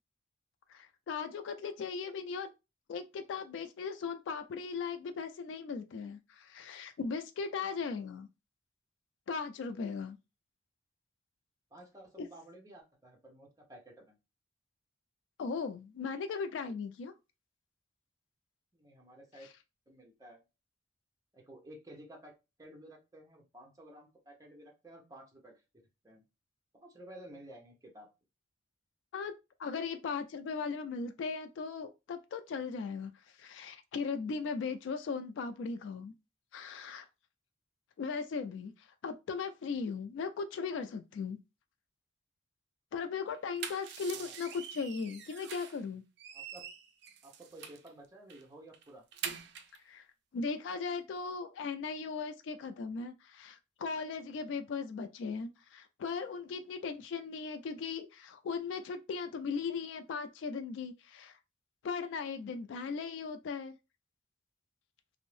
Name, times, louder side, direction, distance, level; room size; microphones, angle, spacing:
voice 1, 0.7-2.5 2.9-8.3 9.3-10.2 12.2-12.3 15.4-17.1 29.1-29.3 29.6-36.1 36.5-37.1 38.0-41.4 42.9-46.0 49.8-50.1 50.3-61.4 61.8-63.8, left 5 dB, 75° left, 0.3 m, -38 dB
voice 2, 11.7-14.2 18.7-19.5 19.9-20.4 21.3-22.3 22.6-25.5 26.0-26.2 26.7-28.1 44.1-44.3 46.3-46.7 47.2-49.0, right 1 dB, 20° right, 0.7 m, -53 dB
sound 1, 43.3-45.8 46.2-47.9 48.3-48.4 48.7-49.8, right 8 dB, 60° right, 0.4 m, -44 dB
2.6 x 2.0 x 3.1 m
head